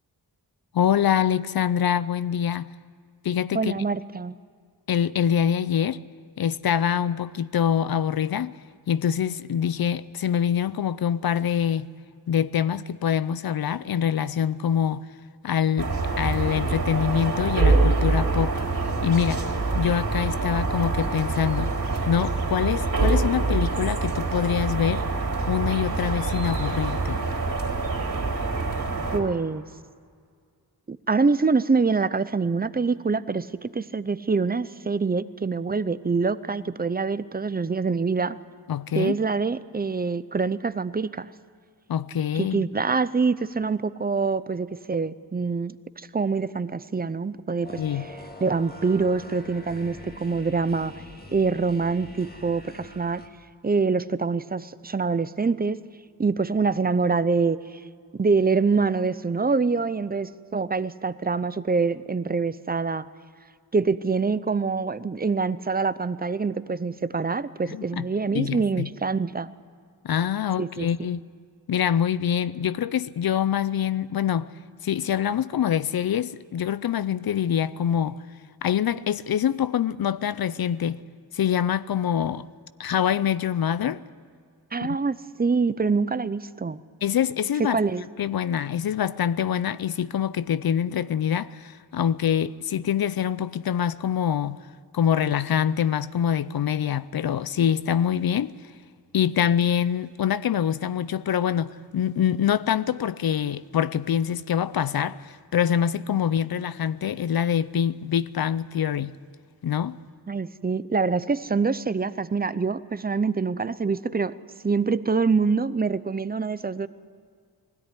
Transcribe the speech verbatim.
Hola Alexandra, buen día. Fíjate que Hola Marta. el, el día de ayer estaba un poquito aburrida y entonces dije, se me vinieron como que un par de, de temas que podemos hablar en relación como al, al entretenimiento y a la cultura pop. Y mira, yo acá estaba como que pensando, ¿no? ¿Cuál es, cuál es una película que tú podrías ver una y otra vez sin aburrirte? Pues ahora mismo no se me viene a la cabeza ninguna película, pero sí que te sé decir una serie que me vuelve loca y que podría ver todos los días de mi vida, ¿Ok? que es la de eh, Crónicas Vampíricas. ¿Ok? Que quizás sí te suena un poco, pues yo qué sé, mm, es como muy de fantasía, ¿no? Un poco de, pues, Sí. de vampiros, pero tiene también este como drama eh, romántico, porque al final eh, los protagonistas son adolescentes y pues una se enamora de, del hermano de su novio y entonces como que hay esta trama súper enrevesada que te tiene como enganchada a la pantalla que no te puedes ni separar, pues esa serie a Sí, mí ya me sé. encanta. Ah, Sí, ok. sí, sí. Mira, muy bien. Yo creo que s- yo más bien, bueno, si, si hablamos como de series, yo creo que más bien te diría como, hay una, es, es un poco no tan reciente, se llama como How I Met Your Mother. Ah, sí, pero nunca la he visto. Esa es, esa es Sé cuál es. bastante buena, esa es bastante buena y sí como que te tiene entretenida, aunque sí tiende a ser un poquito más como, como relajante, más como de comedia, pero sí, está muy bien. Y también una que me gusta mucho, pero bueno, n- n- no tanto porque, porque pienses qué va a pasar, pero se me hace como bien relajante, es la de Big, Big Bang Theory, ¿no? Ay, sí, la verdad es que son dos seriazas. Mira, yo personalmente nunca las he visto, pero siempre todo el mundo me recomienda una de esas dos.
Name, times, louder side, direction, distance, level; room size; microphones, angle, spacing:
voice 1, 0.7-2.7 3.2-3.8 4.9-6.0 6.4-8.6 8.9-11.9 12.3-15.1 15.4-18.6 19.0-19.4 19.7-21.7 22.1-25.0 25.5-27.2 38.7-39.2 41.9-42.6 47.8-48.1 67.7-68.1 68.3-68.9 70.0-71.2 71.7-74.5 74.8-78.2 78.6-81.0 81.3-82.5 82.8-84.0 84.8-85.0 87.0-87.8 88.2-94.6 94.9-98.5 99.1-109.2 109.6-110.0, left 9 dB, 70° left, 0.6 m, -25 dB
voice 2, 3.5-4.4 29.1-29.7 30.9-38.4 38.9-41.3 42.4-47.8 48.4-50.9 51.3-53.2 53.6-55.8 56.2-57.8 58.1-63.1 63.7-69.5 70.6-70.9 84.7-86.8 87.6-88.0 110.3-114.3 114.6-116.9, right 4 dB, 25° right, 0.6 m, -25 dB
sound 1, 15.8-29.2, right 3 dB, 65° right, 3.7 m, -25 dB
sound 2, 47.6-53.3, left 2 dB, 25° left, 1.9 m, -44 dB
20.5 x 16.5 x 9.9 m
wide cardioid pair, 130°, 38 cm